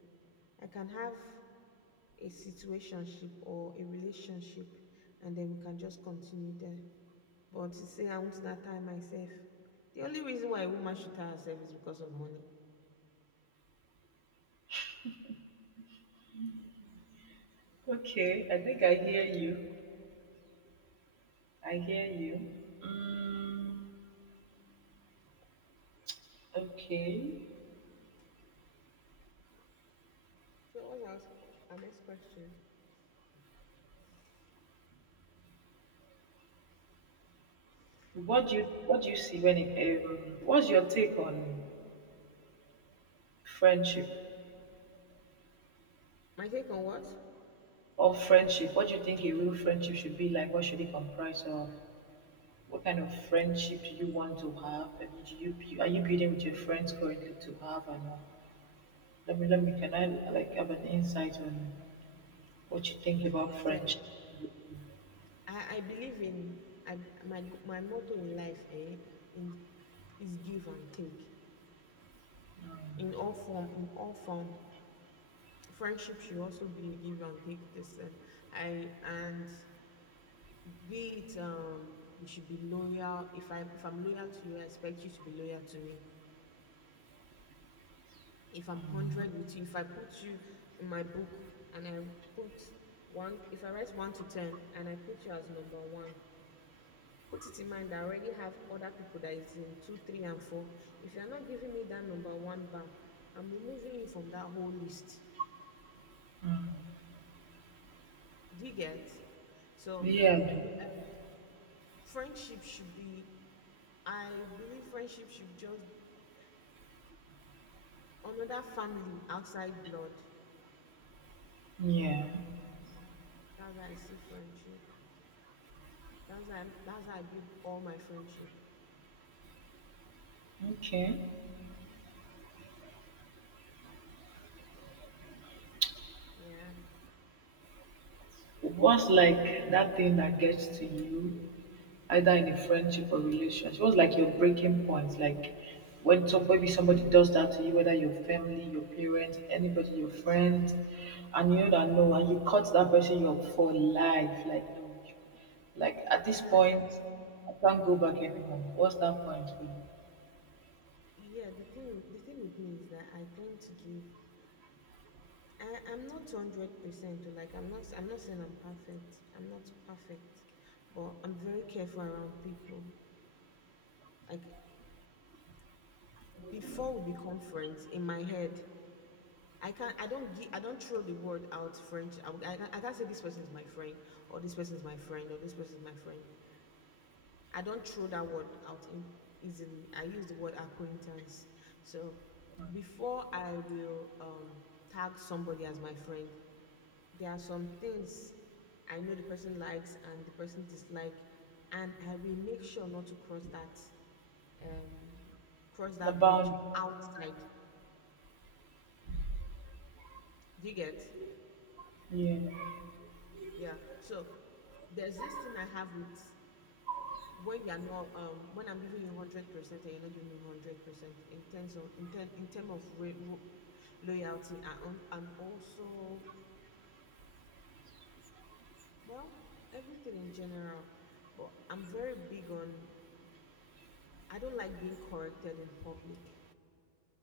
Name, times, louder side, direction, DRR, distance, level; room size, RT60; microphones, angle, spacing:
voice 1, 0.6-1.4 2.2-4.7 4.9-6.8 7.5-9.4 9.9-12.4 30.7-31.3 31.7-32.5 37.9-38.1 46.4-47.2 63.2-63.9 65.5-66.6 66.8-69.0 69.3-69.6 70.2-71.3 73.0-74.6 75.7-79.6 80.6-81.9 82.2-86.0 88.5-91.4 91.7-92.7 93.1-96.2 97.3-102.9 103.3-105.2 108.5-109.2 109.8-110.1 110.6-111.1 112.1-113.3 114.1-115.9 116.4-116.5 118.2-120.3 123.6-124.8 126.3-128.5 136.4-136.8 156.3-156.8 161.2-164.1 165.6-169.0 169.3-170.2 170.6-172.9 174.3-174.5 176.4-178.6 179.6-186.3 187.5-189.1 189.4-192.1 192.7-194.6 194.9-196.3 197.1-198.3 198.9-201.2 201.7-203.9 204.6-205.2 205.7-206.4 206.7-207.4 210.6-211.1 213.6-214.3 214.9-216.3 217.4-223.4 223.8-226.3 229.1-229.3 229.7-230.9 231.4-232.9 234.3-236.3, left 5 dB, 75° left, 5 dB, 1.6 m, -43 dB
voice 2, 14.7-15.1 16.3-16.7 16.9-17.0 17.9-19.6 21.6-22.5 22.8-23.9 26.1-26.2 26.5-27.4 38.1-41.6 43.5-44.1 48.0-51.7 52.7-58.2 59.3-61.7 62.7-63.9 64.7-64.8 72.6-73.0 88.8-89.1 106.4-106.8 110.0-110.6 121.8-122.4 130.6-131.2 132.6-132.9 133.8-133.9 134.8-134.9 135.3-135.9 138.6-141.4 142.1-145.3 145.6-145.8 146.0-154.9 155.8-156.8 157.6-159.8 176.4-176.8 192.6-192.7 204.6-204.7 206.0-206.5 209.1-209.2 212.1-212.8 213.3-213.6 216.9-217.3, right 5 dB, 55° right, 6 dB, 1.3 m, -30 dB
27.0 x 23.5 x 6.0 m, 2.9 s
omnidirectional pair, 1.4 m